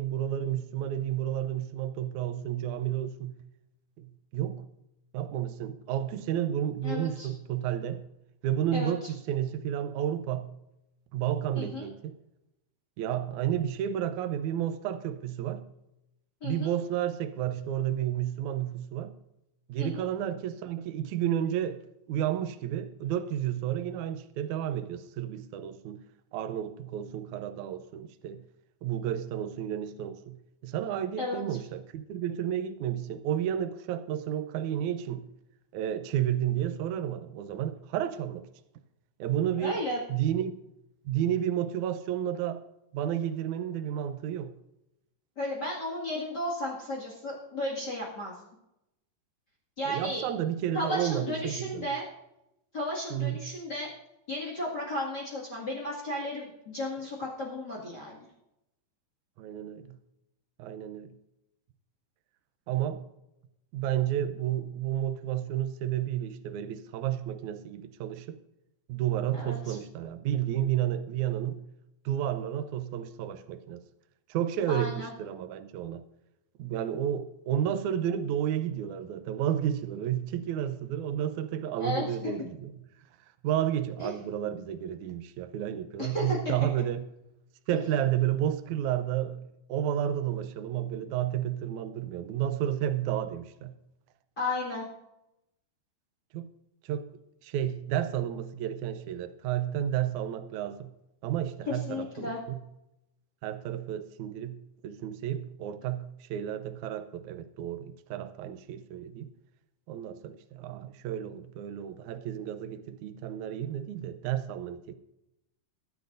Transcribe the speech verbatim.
buraları Müslüman edeyim, buralarda Müslüman toprağı olsun, camiler olsun. Yok. Yapmamışsın. altı yüz sene durmuşsun evet. totalde. Ve bunun evet. dört yüz senesi filan Avrupa, Balkan medeniyeti. Ya aynı bir şey bırak abi. Bir Mostar Köprüsü var. Hı hı. Bir Bosna Hersek var. İşte orada bir Müslüman nüfusu var. Geri hı hı. kalan herkes sanki iki gün önce uyanmış gibi dört yüz yıl sonra yine aynı şekilde devam ediyor. Sırbistan olsun, Arnavutluk olsun, Karadağ olsun, işte Bulgaristan olsun, Yunanistan olsun. E sana aidiyet evet. koymamışlar. Kültür götürmeye gitmemişsin. O Viyana kuşatmasını, o kaleyi ne için e, çevirdin diye sorarım adam. O zaman haraç almak için. Ya bunu bir Öyle. dini dini bir motivasyonla da bana yedirmenin de bir mantığı yok. Böyle ben onun yerinde olsam kısacası böyle bir şey yapmazdım. Yani yapsan da bir kere savaşın dönüşünde savaşın dönüşünde yeni bir toprak almaya çalışmam. Benim askerlerim canını sokakta bulmadı yani. Aynen öyle. Aynen öyle. Ama bence bu, bu motivasyonun sebebiyle işte böyle bir savaş makinesi gibi çalışıp duvara evet. toslamışlar. Yani. Bildiğin Viyana, Viyana'nın duvarlarına toslamış savaş makinesi. Çok şey öğretmiştir Aynen. ama bence ona. Yani o ondan sonra dönüp doğuya gidiyorlar zaten. Vazgeçiyorlar. Çekiyorlar sınırı. Ondan sonra tekrar Anadolu'ya doğru gidiyor. Vazgeçiyor. Abi buralar bize göre değilmiş ya filan yapıyorlar. Biz daha böyle steplerde, böyle bozkırlarda, ovalarda dolaşalım ama böyle dağ tepe tırmandırmayalım. Bundan sonrası hep dağ demişler. Aynen. Çok çok şey ders alınması gereken şeyler. Tarihten ders almak lazım. Ama işte her tarafı her tarafı sindirip özümseyip ortak şeylerde karar kılıp evet doğru iki taraf da aynı şeyi söylediği. Ondan sonra işte aa şöyle oldu böyle oldu. Herkesin gaza getirdiği itemler yerine değil de ders alma niteliği.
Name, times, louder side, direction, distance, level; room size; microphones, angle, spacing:
voice 1, 0.0-3.4 4.0-4.7 5.1-8.1 8.4-10.5 11.1-12.1 13.0-15.6 16.4-19.1 19.7-26.0 26.3-28.4 28.8-35.3 35.7-38.5 39.2-39.8 40.1-40.5 41.1-42.6 42.9-44.6 49.9-51.9 53.1-53.5 59.4-60.0 60.6-61.1 62.7-63.0 63.7-68.4 68.9-71.6 72.1-73.8 74.3-76.0 76.6-82.8 83.4-87.0 87.7-93.7 96.3-96.5 96.8-97.1 97.4-100.9 101.2-102.6 103.4-109.3 109.9-115.0, right 10 dB, 80° right, 1.8 m, -31 dB
voice 2, 6.8-7.3 8.7-8.9 11.5-11.9 16.4-16.7 19.8-20.0 31.2-31.4 39.6-40.0 45.4-48.3 49.8-50.2 50.7-52.0 52.7-53.9 54.3-58.3 69.3-69.8 74.7-75.1 81.8-82.1 84.0-84.1 86.0-86.5 87.7-87.8 94.4-94.9 101.7-102.4, left 1 dB, 35° left, 2.1 m, -34 dB
22.5 x 10.5 x 2.6 m
omnidirectional pair, 4.2 m